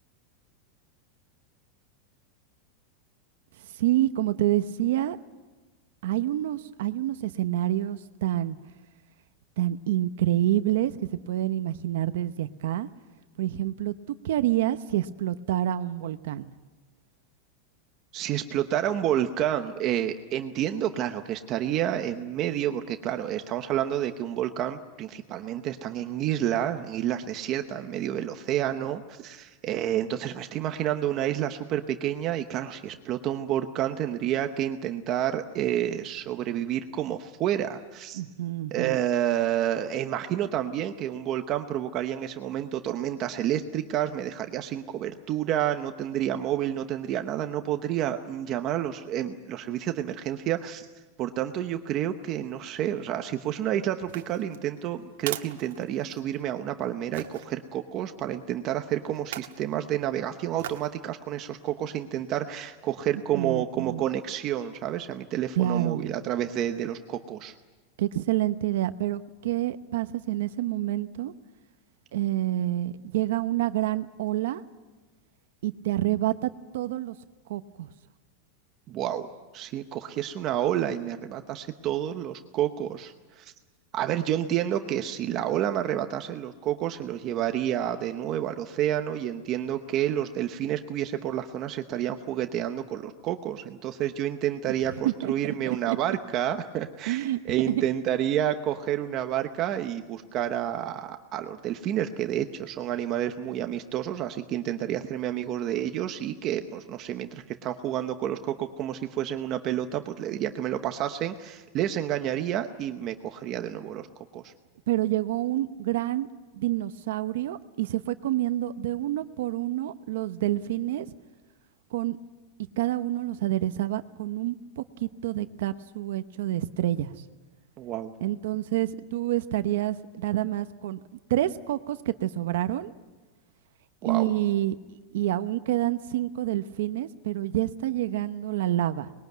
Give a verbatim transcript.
Sí, como te decía, hay unos, hay unos escenarios tan, tan increíbles que se pueden imaginar desde acá. Por ejemplo, ¿tú qué harías si explotara un volcán? Si explotara un volcán, eh, entiendo, claro, que estaría en medio, porque claro, estamos hablando de que un volcán principalmente están en islas, en islas desiertas, en medio del océano. Eh, entonces me estoy imaginando una isla súper pequeña y claro, si explota un volcán tendría que intentar eh, sobrevivir como fuera. Ujú, Eh, e imagino también que un volcán provocaría en ese momento tormentas eléctricas, me dejaría sin cobertura, no tendría móvil, no tendría nada, no podría llamar a los, em, los servicios de emergencia. Por tanto, yo creo que, no sé, o sea, si fuese una isla tropical, intento, creo que intentaría subirme a una palmera y coger cocos para intentar hacer como sistemas de navegación automáticas con esos cocos e intentar coger como, como ujú. conexión, ¿sabes? A mi teléfono Claro, móvil a través de, de los cocos. qué excelente idea. Pero ¿qué pasa si en ese momento eh, llega una gran ola y te arrebata todos los cocos? Wow, si cogiese una ola y me arrebatase todos los cocos. A ver, yo entiendo que si la ola me arrebatase los cocos, se los llevaría de nuevo al océano y entiendo que los delfines que hubiese por la zona se estarían jugueteando con los cocos. Entonces yo intentaría construirme una barca e intentaría coger una barca y buscar a, a los delfines, que de hecho son animales muy amistosos, así que intentaría hacerme amigos de ellos y que, pues no sé, mientras que están jugando con los cocos como si fuesen una pelota, pues le diría que me lo pasasen, les engañaría y me cogería de nuevo los cocos. Pero llegó un gran dinosaurio y se fue comiendo de uno por uno los delfines con, y cada uno los aderezaba con un poquito de capsu hecho de estrellas. Wow. Entonces tú estarías nada más con tres cocos que te sobraron Wow. y, y aún quedan cinco delfines, pero ya está llegando la lava.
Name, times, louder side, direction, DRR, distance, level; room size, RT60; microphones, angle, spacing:
voice 1, 3.7-5.2 6.0-8.6 9.6-12.9 13.4-13.9 14.2-16.5 38.2-39.0 63.3-64.0 65.6-66.1 68.0-71.3 72.1-74.6 75.6-77.1 77.5-77.9 94.6-94.7 95.0-96.0 97.1-97.4 97.6-97.8 114.9-116.3 116.5-121.1 121.9-122.2 122.8-127.1 128.2-131.0 131.3-132.9 134.0-139.1, right 14 dB, 65° right, 10 dB, 0.9 m, -28 dB
voice 2, 18.1-38.2 38.7-50.9 51.2-67.5 78.9-79.3 79.5-83.5 83.9-114.1 114.3-114.5 127.8-128.1 134.0-134.3, right 11 dB, 25° right, 7 dB, 0.9 m, -29 dB
sound 1, 54.0-56.5 57.1-57.5 59.2-59.6 60.6-61.0 61.4-61.5, right 12 dB, 80° right, 1.5 m, -39 dB
24.5 x 21.0 x 9.4 m, 1.2 s
supercardioid pair, 180°, 0 cm